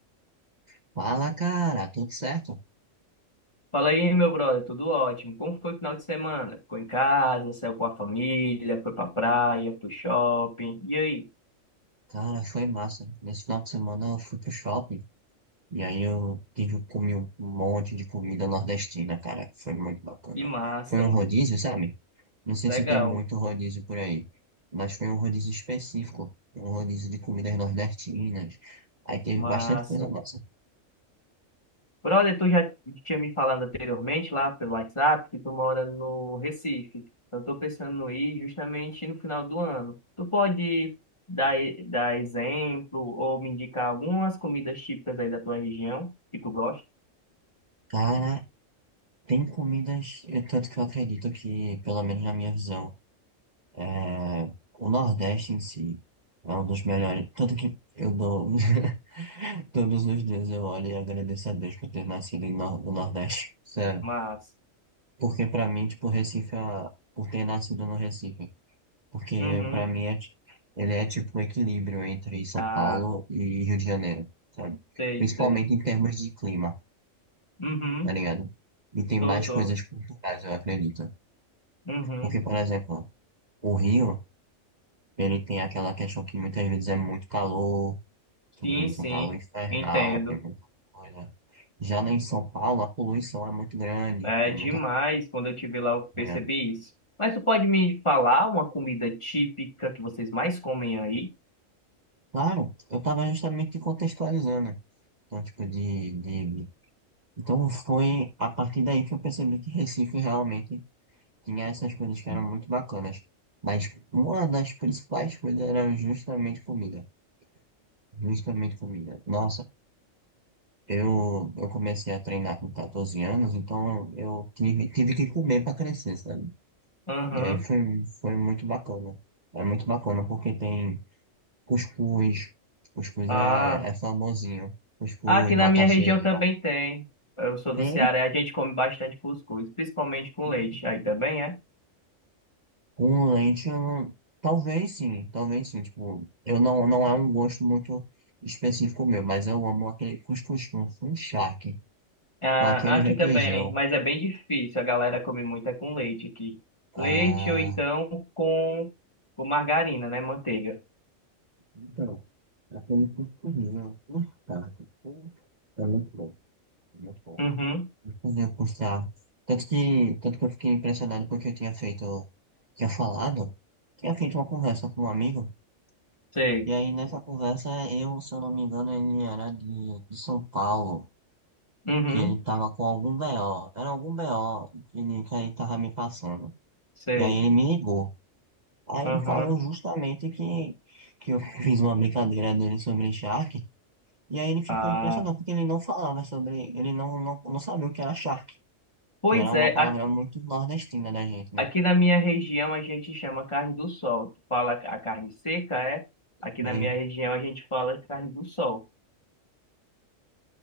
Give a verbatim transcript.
Fala, cara, tudo certo? Fala aí, meu brother, tudo ótimo. Como foi o final de semana? Ficou em casa, saiu com a família, foi pra praia, pro shopping. E aí? Cara, foi massa. Nesse final de semana eu fui pro shopping e aí eu tive, comi um monte de comida nordestina, cara. Foi muito Que bacana. Foi um massa, rodízio, sabe? Não sei se tem legal. muito rodízio por aí, mas foi um rodízio específico. Um rodízio de comidas nordestinas. Aí teve bastante coisa Massa. massa. Brother, tu já tinha me falado anteriormente lá pelo WhatsApp que tu mora no Recife. Eu tô pensando em ir justamente no final do ano. Tu pode dar, dar exemplo ou me indicar algumas comidas típicas aí da tua região que tu gosta? Cara, tem comidas, eu- tanto que eu acredito que, pelo menos na minha visão, é, o Nordeste em si é um dos melhores. Tanto que eu dou. Todos os dias eu olho e agradeço a Deus por ter nascido em Nor- no Nordeste. Sério. Mas, Porque pra mim, tipo, Recife é. Por ter nascido no Recife. Porque pra uhum, mim é, ti- ele é tipo um equilíbrio entre São ah, Paulo e Rio de Janeiro, sabe? sei, sei. Principalmente em termos de clima, tá Uhum, ligado? E tem tô, mais tô. coisas culturais, eu acredito. Porque, Uhum. por exemplo, o Rio. Ele tem aquela questão que muitas vezes é muito calor, Sim, muito calor sim, infernal, tem entendo. muita coisa. Já em São Paulo, a poluição é muito grande, É tem muita demais. Quando eu estive lá, eu coisa. percebi isso. Mas tu pode me falar uma comida típica que vocês mais comem aí? Claro, eu estava justamente contextualizando. Então, tipo, de, de... Então foi a partir daí que eu percebi que Recife realmente tinha essas coisas que eram muito bacanas. Mas uma das principais coisas era justamente comida. Justamente comida. Nossa, Eu, eu comecei a treinar com quatorze anos, então eu tive, tive que comer para crescer, sabe? E aí Aham, foi, foi muito bacana. É muito bacana porque tem cuscuz, cuscuz é, é Ah, famosinho. aqui Cuscuz, na minha região macaxeira. também tem. Eu sou do Tem Ceará, a gente come bastante cuscuz, principalmente com leite. Aí também é? com leite, eu- talvez sim, talvez sim. Tipo, eu não, não é um gosto muito específico meu, mas eu amo aquele cuscuz com com charque, com Ah, aquele aqui também, requeijão. mas é bem difícil. A galera come muito é com leite aqui. Leite ou Ah, então com, com margarina, né? Manteiga. então, aquele cuscuzinho, um charque. É muito bom, muito bom. Uhum. Eu fazia custar. Tanto que, tanto que eu fiquei impressionado porque eu tinha feito, tinha falado, tinha feito uma conversa com um amigo, e Sei. aí nessa conversa eu, se eu não me engano, ele era de, de São Paulo, que ele Uhum. tava com algum B O, era algum B O que ele, que ele tava me passando. E aí Sei. ele me ligou. Aí ele falou Aham. justamente que, que eu fiz uma brincadeira dele sobre Shark, e aí ele ficou Ah, impressionado porque ele não falava sobre, ele não, não, não sabia o que era Shark. Que era pois uma é, a- palavra muito nordestina da gente, né? aqui na minha região a gente chama carne do sol. Tu fala a carne seca, é? Aqui na minha E, região a gente fala carne do sol.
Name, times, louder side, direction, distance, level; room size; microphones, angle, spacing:
voice 1, 1.0-2.6 12.1-15.0 15.7-20.5 20.9-21.9 22.5-24.2 24.7-26.3 26.5-28.8 29.0-30.4 47.9-48.4 49.3-52.9 53.7-54.5 54.8-56.0 56.4-64.1 65.2-66.9 67.2-68.5 69.1-74.3 74.6-74.8 75.2-76.7 78.0-78.5 78.9-81.1 82.2-83.1 83.6-84.2 85.2-88.0 88.6-90.5 90.9-91.3 91.5-94.8 96.2-96.4 102.3-104.8 105.3-106.7 107.4-110.8 111.5-113.2 113.6-117.0 118.2-119.6 120.9-126.5 127.3-129.2 129.5-131.0 131.7-132.5 133.0-134.7 135.0-136.4 137.8-138.1 140.5-141.1 143.0-144.1 144.4-148.0 148.4-151.8 152.6-153.7 156.9-157.8 161.7-162.2 162.7-164.7 165.0-165.3 165.8-166.3 166.9-167.4 168.0-169.1 169.5-172.2 172.8-173.5 174.0-175.5 176.6-181.0 182.1-186.5 187.2-188.1 188.9-193.6 194.3-198.4 199.3-201.7 206.6-206.9, right 3 dB, 35° right, 1.3 m, -28 dB
voice 2, 3.7-11.3 20.4-21.2 22.6-23.2 29.3-30.1 32.0-37.0 37.3-40.9 41.3-46.8 64.0-64.4 69.4-69.8 72.6-73.0 75.0-75.6 77.6-78.1 79.2-79.7 81.9-82.3 88.6-89.3 89.7-90.3 94.2-96.9 97.2-101.3 112.3-112.5 127.1-127.6 133.3-133.8 135.3-137.0 137.4-141.6 152.4-156.6 157.0-158.9 159.4-160.8 167.4-167.9 176.3-176.7 181.9-182.3 187.1-187.4 189.0-189.5 194.7-195.2 199.2-199.9 201.6-206.0 206.4-208.8, equal, 25° left, 1.9 m, -27 dB
11.0 x 7.0 x 2.5 m
omnidirectional pair, 1.4 m